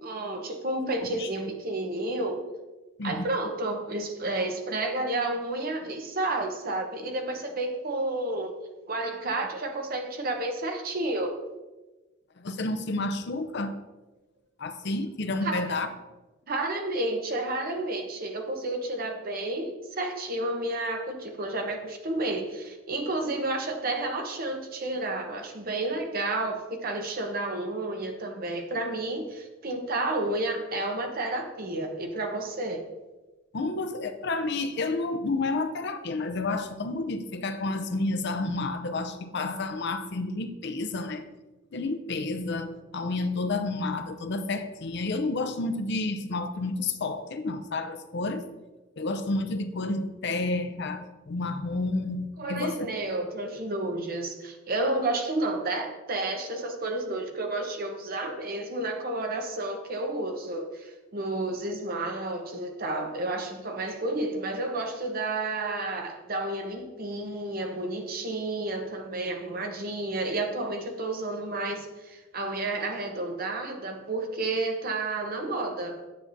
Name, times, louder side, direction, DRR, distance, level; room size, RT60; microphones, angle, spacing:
voice 1, 0.0-2.4 3.0-8.5 8.9-11.4 15.4-15.6 16.5-32.8 52.4-76.0, right 2 dB, 50° right, 3 dB, 0.9 m, -31 dB
voice 2, 12.4-13.7 14.6-15.9 33.5-41.2 41.7-48.4 49.0-52.9, left 2 dB, 60° left, 8 dB, 0.6 m, -30 dB
9.5 x 5.9 x 2.6 m, 1.2 s
head